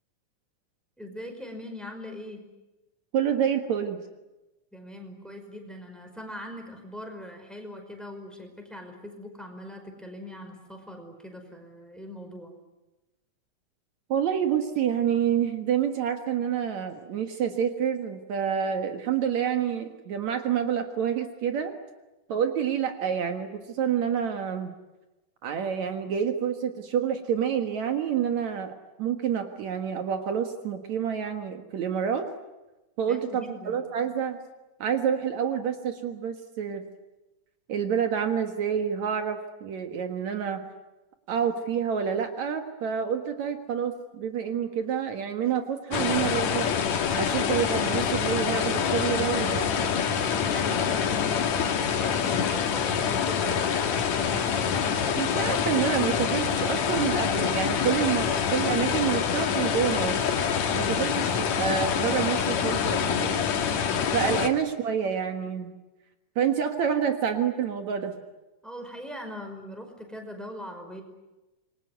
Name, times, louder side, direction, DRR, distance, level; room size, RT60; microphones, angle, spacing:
voice 1, 1.0-2.4 4.7-12.5 33.1-33.8 50.3-54.5 68.6-71.0, left 1 dB, ahead, 5 dB, 5.1 m, -41 dB
voice 2, 3.1-4.0 14.1-21.7 22.3-24.7 25.4-28.7 29.0-32.3 33.0-34.4 34.8-36.9 37.7-40.6 41.3-46.7 47.2-49.9 55.2-60.2 60.7-63.4 64.1-65.8 66.4-68.1, right 8 dB, 70° right, 6 dB, 2.8 m, -28 dB
sound 1, 45.9-64.5, left 7 dB, 65° left, 3.0 m, -26 dB
27.5 x 23.0 x 9.4 m, 1.0 s
omnidirectional pair, 3.4 m